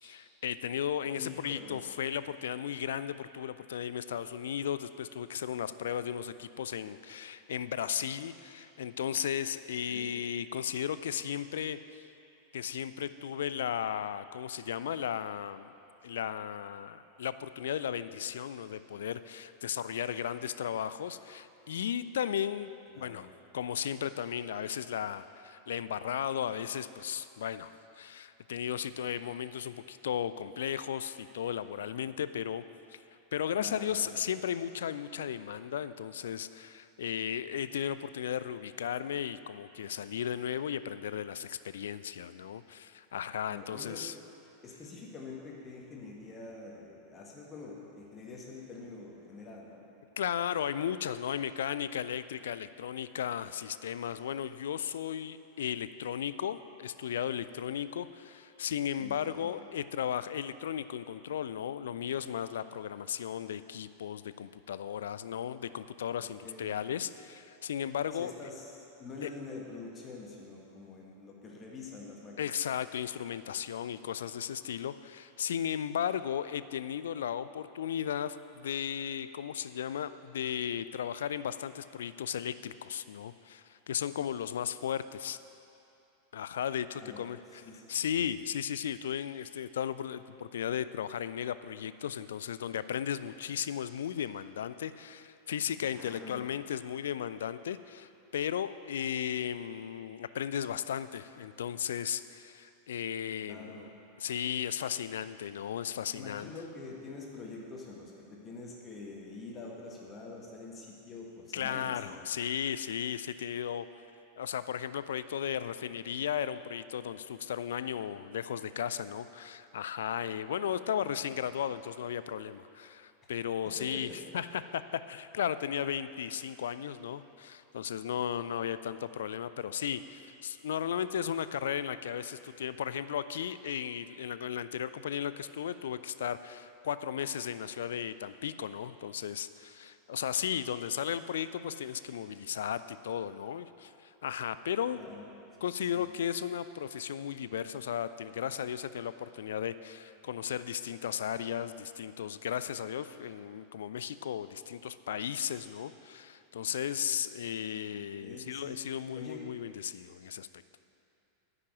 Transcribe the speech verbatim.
He tenido en ese proyecto, fue la oportunidad muy grande porque tuve la oportunidad de irme a Estados Unidos, después tuve que hacer unas pruebas de unos equipos en, en Brasil. Entonces, eh, considero que siempre, que siempre tuve la, ¿cómo se llama? La, la, la oportunidad de la bendición, ¿no? De poder desarrollar grandes trabajos. Y también, bueno, como siempre también a veces la, la he embarrado, a veces, pues, bueno, he tenido momentos un poquito complejos y todo laboralmente, pero, pero gracias a Dios siempre hay mucha, hay mucha demanda, entonces eh, he tenido la oportunidad de reubicarme y como que salir de nuevo y aprender de las experiencias, ¿no? Ajá, entonces... Específicamente, ¿qué ingeniería haces? Bueno, ingeniería es el término general. Claro, hay muchas, ¿no? Hay mecánica, eléctrica, electrónica, sistemas. Bueno, yo soy electrónico, he estudiado electrónico, sin embargo, he trabajado electrónico en control, ¿no? Lo mío es más la programación de equipos, de computadoras, ¿no? De computadoras industriales. Sin embargo... Si estás, no en la línea de producción, sino como en lo que revisan las máquinas. Exacto, instrumentación y cosas de ese estilo. Sin embargo, he tenido la oportunidad de, ¿cómo se llama?, de trabajar en bastantes proyectos eléctricos, ¿no? Que son como los más fuertes. Ajá, de hecho te comento. Sí, sí, sí, sí. Tuve en, este, la oportunidad de trabajar en megaproyectos, entonces donde aprendes muchísimo, es muy demandante. Física e intelectualmente es muy demandante, pero eh, aprendes bastante. Entonces, eh, claro. Sí, es fascinante, ¿no? Es fascinante. Imagino que tienes proyectos en los que te tienes que ir a otra ciudad o estar en sitio. Pues, claro, sí, sí, sí he tenido... O sea, por ejemplo, el proyecto de refinería era un proyecto donde tuve que estar un año lejos de casa, ¿no? Ajá, y bueno, estaba recién graduado, entonces no había problema. Pero sí, claro, tenía veinticinco años, ¿no? Entonces no, no había tanto problema, pero sí, normalmente es una carrera en la que a veces tú tienes, por ejemplo, aquí en, en, la, en la anterior compañía en la que estuve, tuve que estar cuatro meses en la ciudad de Tampico, ¿no? Entonces, o sea, sí, donde sale el proyecto, pues tienes que movilizarte y todo, ¿no? Ajá, pero considero que es una profesión muy diversa, o sea, gracias a Dios he tenido la oportunidad de conocer distintas áreas, distintos, gracias a Dios, en, como México, distintos países, ¿no? Entonces, eh, he, sido, he sido muy, muy, muy bendecido en ese aspecto.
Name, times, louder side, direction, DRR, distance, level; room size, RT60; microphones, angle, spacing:
voice 1, 0.0-12.0 12.5-15.7 16.0-22.7 22.9-23.3 23.5-27.7 28.0-32.6 32.9-33.0 33.3-44.1 50.2-68.3 69.2-69.3 72.4-85.4 86.3-87.6 87.9-103.9 104.2-106.5 111.5-113.9 114.4-124.1 124.3-145.0 145.6-160.6, left 9 dB, 60° left, 14 dB, 0.3 m, -35 dB
voice 2, 1.0-1.8 9.9-10.2 22.9-23.2 33.5-34.5 43.5-44.0 44.6-49.9 59.0-59.5 66.4-66.8 68.1-72.3 87.0-87.2 87.6-88.0 95.8-96.5 103.4-103.9 106.1-112.2 120.9-121.1 123.8-124.0 144.9-145.2 145.9-146.1 158.2-158.8 159.1-159.4, left 3 dB, 25° left, -2 dB, 1.6 m, -46 dB
10.0 x 6.0 x 8.6 m, 2.8 s
figure-of-eight pair, 90°, 0 cm